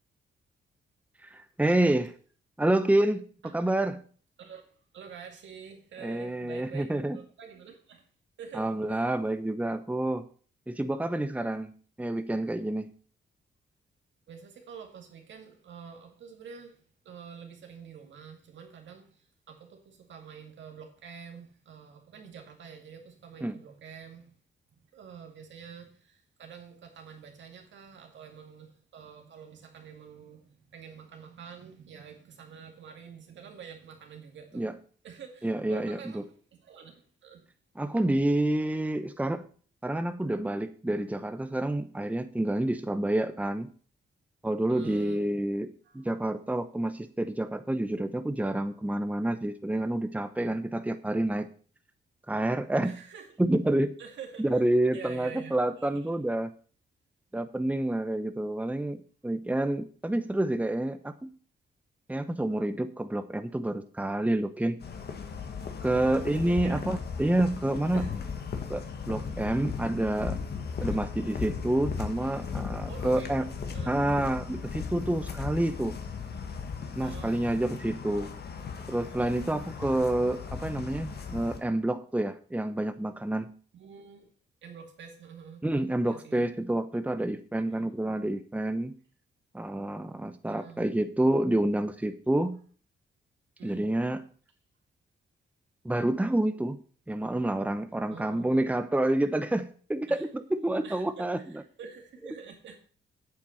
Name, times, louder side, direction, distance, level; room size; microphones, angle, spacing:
voice 1, 1.2-2.1 2.6-3.3 3.5-4.0 6.0-7.2 8.5-10.2 10.7-12.9 23.4-23.6 34.5-34.7 35.4-36.2 37.8-39.4 39.8-43.7 44.4-51.5 52.3-53.0 53.4-53.9 54.4-56.5 57.3-61.3 62.1-64.8 65.8-68.1 68.7-70.4 70.8-73.4 73.9-76.0 76.9-78.3 78.9-83.5 85.6-88.9 89.5-92.6 93.6-94.2 95.8-96.8 97.1-101.4, right 1 dB, 10° right, 0.9 m, -28 dB
voice 2, 4.4-6.9 7.1-8.1 8.4-9.1 14.3-24.4 24.7-34.6 35.0-37.5 44.7-45.2 45.8-46.1 52.8-53.4 54.0-54.6 54.9-56.1 65.8-66.8 67.9-68.1 70.9-71.0 72.9-73.4 73.7-73.9 77.0-77.6 80.0-80.1 83.7-84.3 84.6-85.6 86.1-86.5 87.7-87.9 90.5-90.9 93.6-93.8 98.1-98.5 100.1-100.3 100.8-102.8, right 7 dB, 80° right, 2.2 m, -47 dB
sound 1, 64.8-81.6, left 5 dB, 60° left, 1.7 m, -37 dB
8.8 x 7.3 x 5.6 m
cardioid pair, 60°, 19 cm